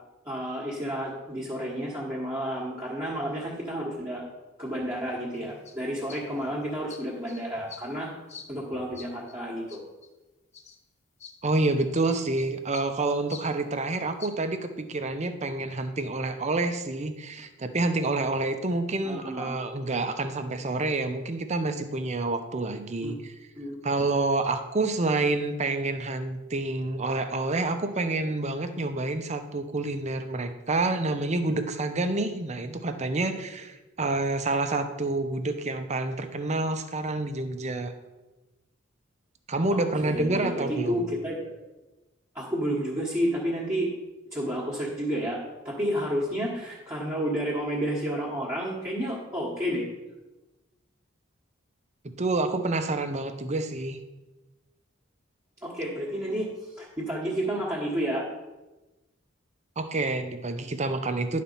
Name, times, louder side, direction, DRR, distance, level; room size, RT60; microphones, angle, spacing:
voice 1, 0.2-4.2 4.6-8.1 8.5-9.8 19.0-19.5 23.0-23.1 23.5-23.8 39.7-41.4 42.3-43.9 44.3-45.4 45.6-49.9 55.6-56.5 56.8-58.2, equal, 15° right, -7 dB, 1.5 m, -31 dB
sound 1, 5.3-5.4 5.6-5.8 6.1-6.4 6.9-7.8 8.3-8.5 8.9-9.3 9.7-10.1 10.5-10.8 11.2-11.3 11.9-12.4 12.7-12.9 13.3-13.5 14.2-14.3, left 6 dB, 35° left, 0.7 m, -45 dB
voice 2, 11.4-23.3 23.8-37.9 39.5-41.0 52.0-54.0 59.8-61.4, right 2 dB, 35° right, 8 dB, 0.7 m, -28 dB
10.5 x 4.1 x 5.7 m, 1.1 s
head